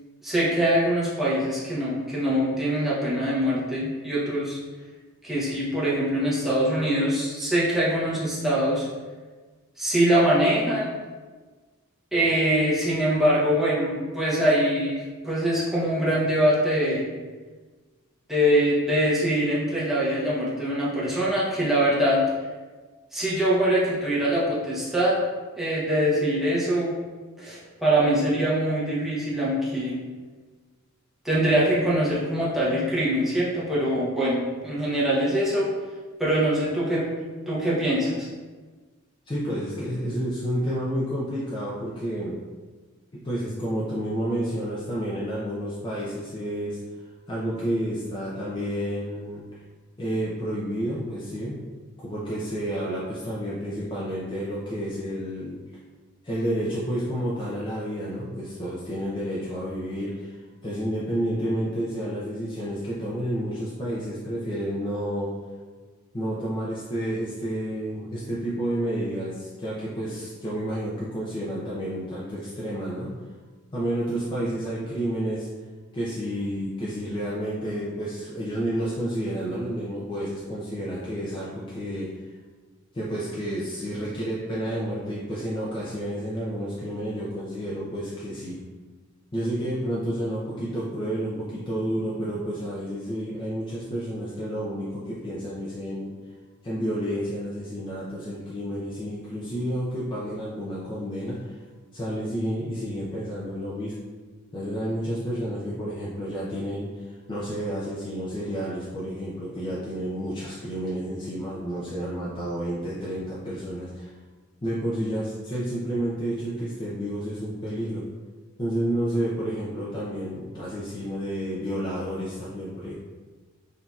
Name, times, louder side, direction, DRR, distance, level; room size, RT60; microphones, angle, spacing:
voice 1, 0.2-4.6 5.2-8.9 9.8-10.9 12.1-17.1 18.3-22.2 23.1-25.2 25.6-26.9 27.4-30.0 31.2-35.7 36.2-37.1 37.5-38.3, right 1 dB, ahead, -9 dB, 0.8 m, -23 dB
voice 2, 39.3-42.3 43.1-46.8 47.3-49.4 50.0-51.7 52.0-55.6 56.2-60.4 60.6-65.3 66.1-73.1 73.7-75.5 75.9-82.1 82.9-88.6 89.3-96.1 96.6-101.5 101.9-104.0 104.5-114.1 114.6-118.0 118.6-122.9, equal, 20° left, -7 dB, 0.5 m, -30 dB
5.8 x 2.7 x 2.4 m, 1.4 s
head